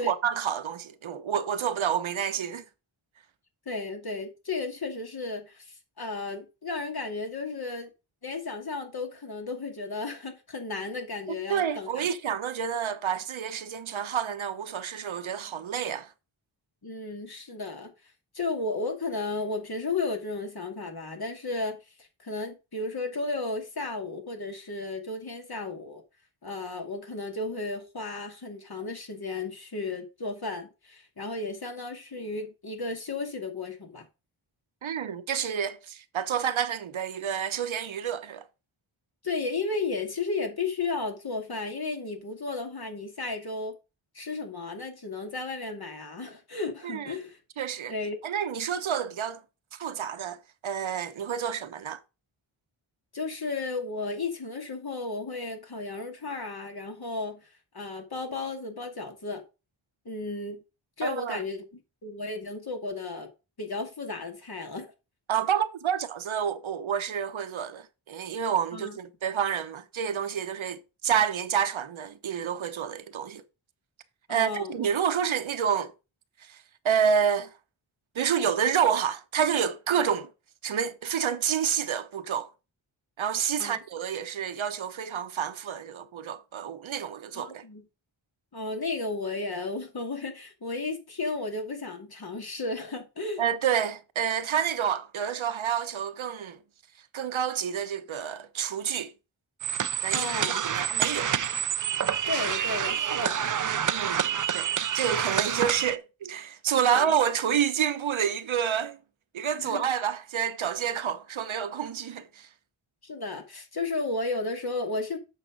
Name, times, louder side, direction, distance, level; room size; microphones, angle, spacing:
voice 1, 0.0-2.6 11.3-16.1 34.8-38.4 46.8-47.2 47.6-47.9 48.2-49.4 49.7-52.0 61.0-61.4 65.3-73.4 74.3-75.9 76.4-77.5 78.1-80.3 80.6-82.5 83.2-87.6 93.4-96.6 97.1-99.1 100.0-101.3 103.9-104.7 104.9-109.0 109.3-112.5, right 8 dB, 75° right, 0.9 m, -29 dB
voice 2, 3.7-7.9 8.2-12.0 16.8-17.9 18.3-26.0 26.4-34.1 39.2-43.8 44.1-47.4 47.9-48.2 53.1-59.4 60.0-60.6 61.0-63.3 63.6-64.9 68.7-69.0 74.3-74.9 83.6-83.8 87.3-87.9 88.5-93.4 100.1-100.6 102.3-103.5 106.9-107.1 109.6-109.9 113.0-115.2, left 3 dB, 50° left, 2.5 m, -34 dB
sound 1, 99.6-106.0, right 9 dB, 40° right, 0.4 m, -28 dB
7.9 x 5.8 x 5.2 m
wide cardioid pair, 85°, 48 cm